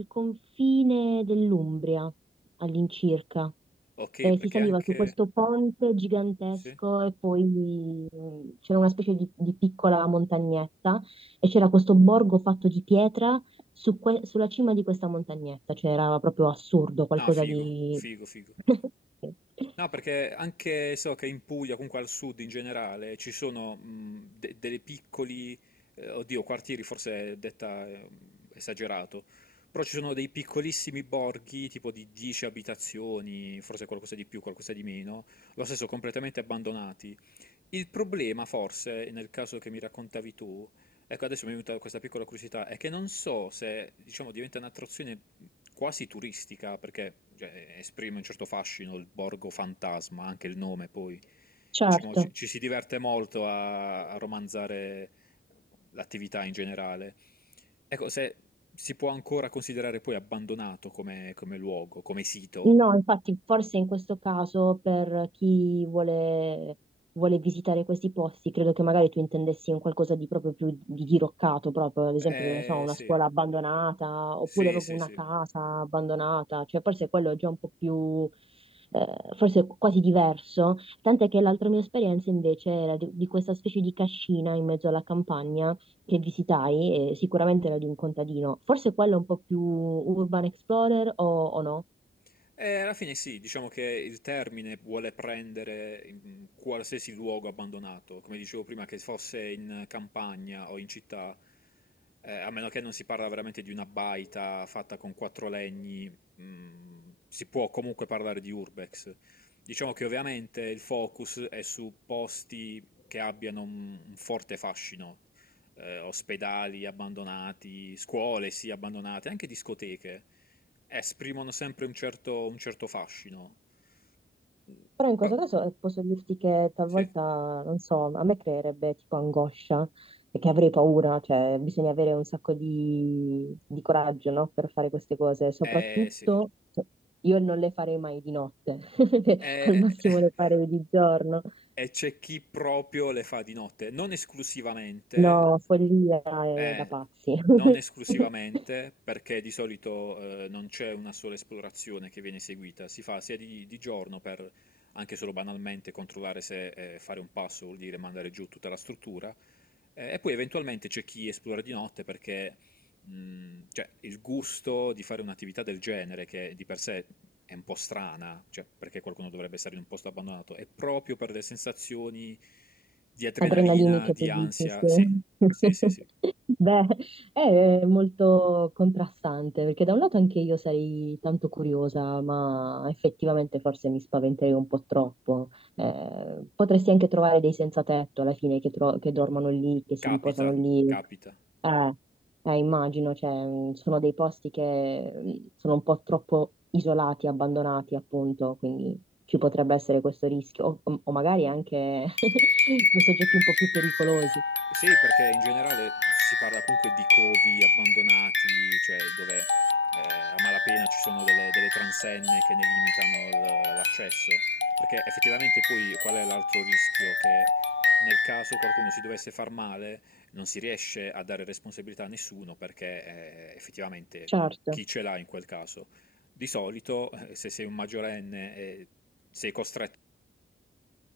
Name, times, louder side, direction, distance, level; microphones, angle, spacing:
voice 1, 0.0-2.1 2.6-3.5 4.2-13.4 13.8-18.0 18.7-18.8 19.2-19.7 51.7-52.3 62.6-66.7 67.2-77.6 77.8-78.3 78.9-85.8 86.1-91.8 125.0-136.5 137.2-141.5 145.2-147.8 148.1-148.3 173.4-176.0 176.2-176.3 176.6-191.0 191.6-191.9 192.4-196.5 196.7-199.0 199.3-204.3 224.3-224.8, right 3 dB, 25° right, 0.8 m, -25 dB
voice 2, 4.0-5.1 6.6-6.8 17.2-17.7 18.0-18.5 19.8-25.6 26.0-40.7 41.1-45.5 45.8-51.5 51.9-55.1 55.9-57.3 57.9-58.3 58.7-62.7 72.2-73.1 74.5-75.2 92.6-101.4 102.2-120.2 120.9-123.5 124.7-124.8 125.2-125.3 127.0-127.1 135.6-136.3 139.4-140.2 141.8-145.4 146.6-146.9 147.5-154.5 155.0-159.3 160.0-162.8 163.0-167.1 167.5-172.7 173.2-175.1 175.6-176.0 190.0-190.6 190.9-191.3 204.7-209.6 209.9-217.7 218.0-224.3 224.7-226.1 226.4-228.9 229.3-230.0, left 3 dB, 45° left, 5.5 m, -36 dB
sound 1, 202.2-219.2, left 4 dB, 60° left, 2.1 m, -24 dB
wide cardioid pair, 85°, 21 cm